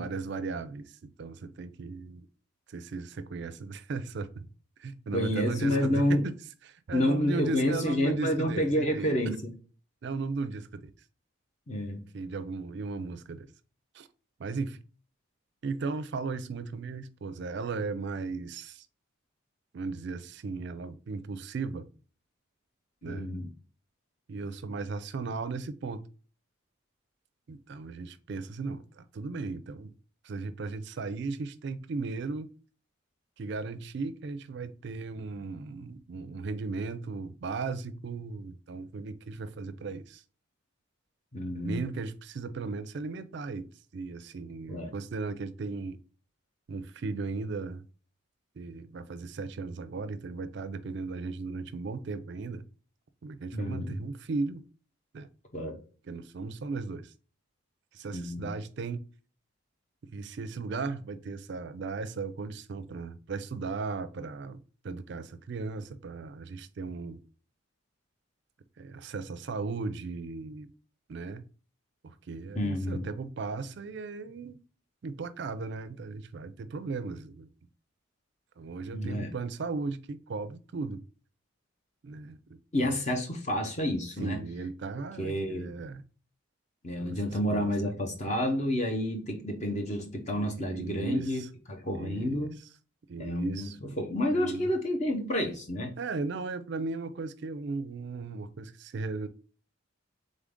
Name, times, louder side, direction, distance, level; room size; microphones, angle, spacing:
voice 1, 0.0-2.3 2.7-4.5 4.8-6.3 6.7-9.4 10.0-10.9 12.1-13.5 13.9-14.1 14.4-14.8 15.6-18.9 19.7-21.9 23.0-23.3 24.3-26.0 27.5-29.9 30.2-32.5 33.4-40.2 41.6-46.0 46.7-47.8 48.6-52.6 53.2-54.6 55.1-55.3 56.1-57.1 57.9-59.0 60.0-64.6 64.8-67.2 68.8-70.7 71.1-71.4 72.0-74.6 75.0-77.5 78.6-81.0 82.0-83.0 84.2-86.0 87.0-87.9 90.3-91.5 91.9-92.5 93.1-94.0 94.3-94.7 96.0-99.3, right 4 dB, 55° right, 0.4 m, -36 dB
voice 2, 5.1-6.3 6.9-9.5 11.7-12.0 23.1-23.5 41.3-41.8 44.7-44.9 53.5-54.0 55.5-55.8 58.1-58.5 72.5-73.0 78.9-79.3 82.7-84.4 85.2-85.7 86.8-91.4 91.7-92.5 93.2-95.9, left 1 dB, 35° left, 0.8 m, -29 dB
3.8 x 3.7 x 3.5 m
head